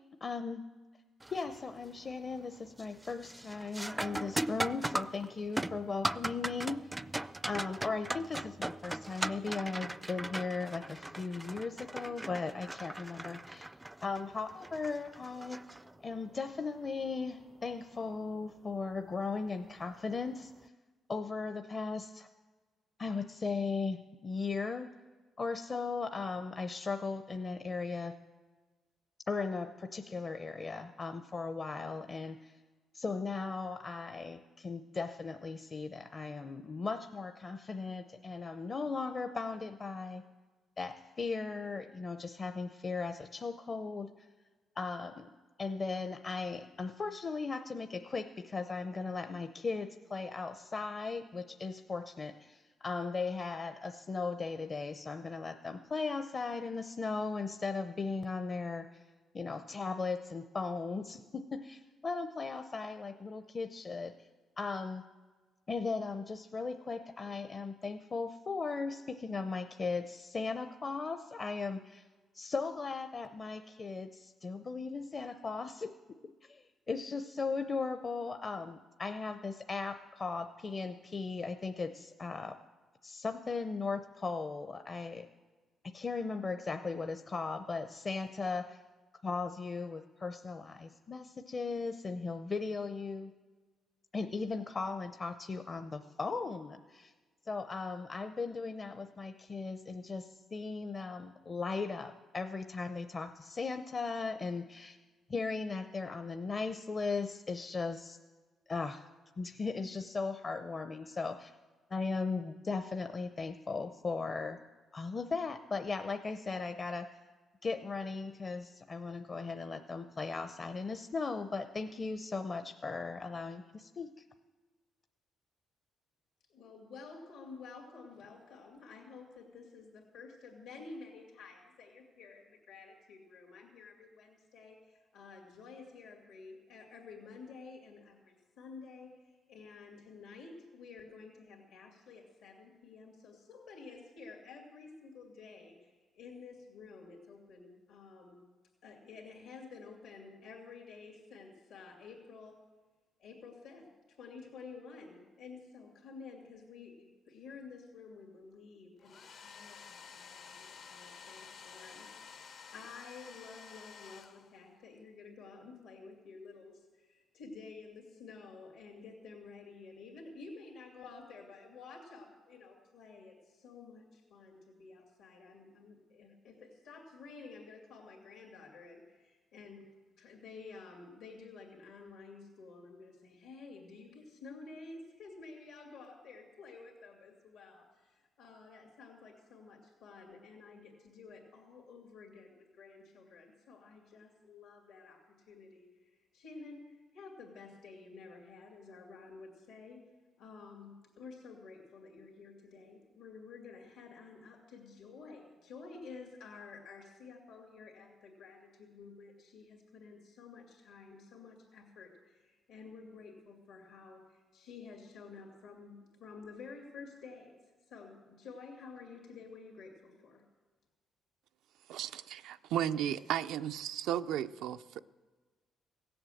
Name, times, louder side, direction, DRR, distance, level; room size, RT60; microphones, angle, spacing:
voice 1, 0.2-0.6 1.3-6.9 7.4-13.7 14.0-15.6 16.0-20.5 21.1-22.3 23.0-24.9 25.4-28.2 29.3-32.5 32.9-40.2 40.8-44.1 44.8-45.3 45.6-59.0 59.3-64.1 64.6-65.0 65.7-72.0 72.3-75.9 76.4-82.6 83.0-85.3 85.9-88.8 89.2-93.3 94.1-97.1 97.5-105.0 105.3-108.2 108.7-109.0 109.4-111.5 111.9-114.6 114.9-117.1 117.6-124.1, left 4 dB, 35° left, 7 dB, 0.6 m, -37 dB
sound 1, 1.2-1.6 2.0-2.4 2.8-16.3 18.8-18.9 19.7-20.0, right 1 dB, 10° right, 0.4 m, -39 dB
voice 2, 126.5-148.4 148.8-152.6 153.2-153.9 154.2-179.9 180.2-195.9 196.3-200.1 200.4-217.6 217.9-220.4, left 4 dB, 85° left, 0 dB, 2.4 m, -51 dB
Domestic sounds home sounds, 159.0-164.9, left 6 dB, 65° left, 0.9 m, -52 dB
voice 3, 221.9-225.0, right 10 dB, 90° right, 11 dB, 0.4 m, -34 dB
16.5 x 7.9 x 7.7 m, 1.3 s
cardioid pair, 90°, 0 cm